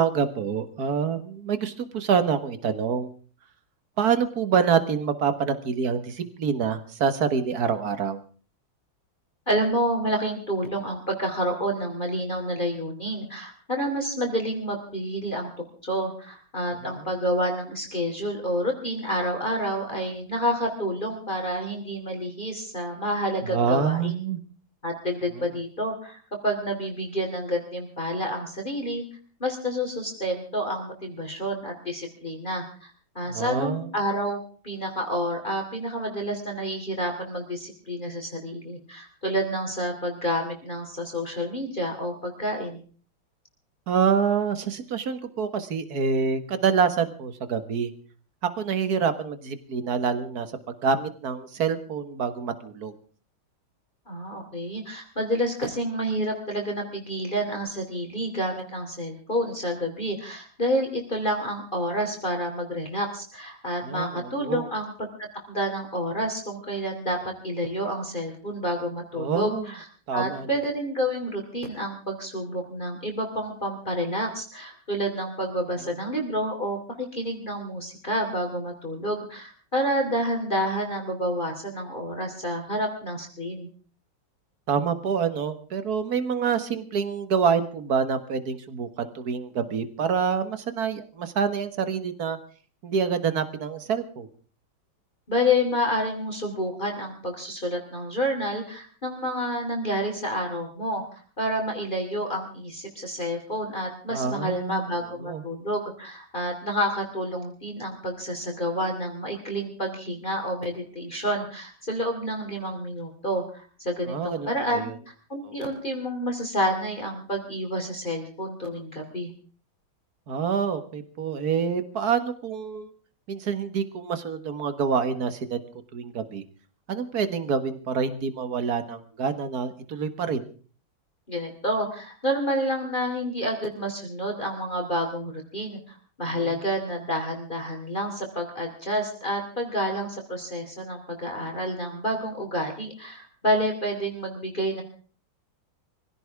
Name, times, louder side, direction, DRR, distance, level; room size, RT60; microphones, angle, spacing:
voice 1, 0.0-3.1 4.0-8.2 16.8-17.1 23.4-24.4 33.2-33.9 43.9-47.9 48.6-52.9 63.8-64.7 69.2-69.7 70.1-70.5 84.7-92.4 92.8-94.3 104.1-104.8 105.2-105.4 114.1-114.9 115.4-115.5 120.3-122.9 123.3-125.6 125.9-126.4 126.9-130.4 136.4-136.6, right 6 dB, 50° right, 10 dB, 1.9 m, -26 dB
voice 2, 9.5-15.5 15.8-24.2 24.8-29.0 29.4-34.4 34.6-42.8 54.1-65.1 65.5-67.2 67.4-69.8 70.1-83.7 95.3-101.0 101.4-114.9 115.3-119.3 131.3-144.8, equal, 25° left, 2 dB, 3.2 m, -29 dB
24.0 x 16.5 x 3.5 m, 0.41 s
omnidirectional pair, 2.2 m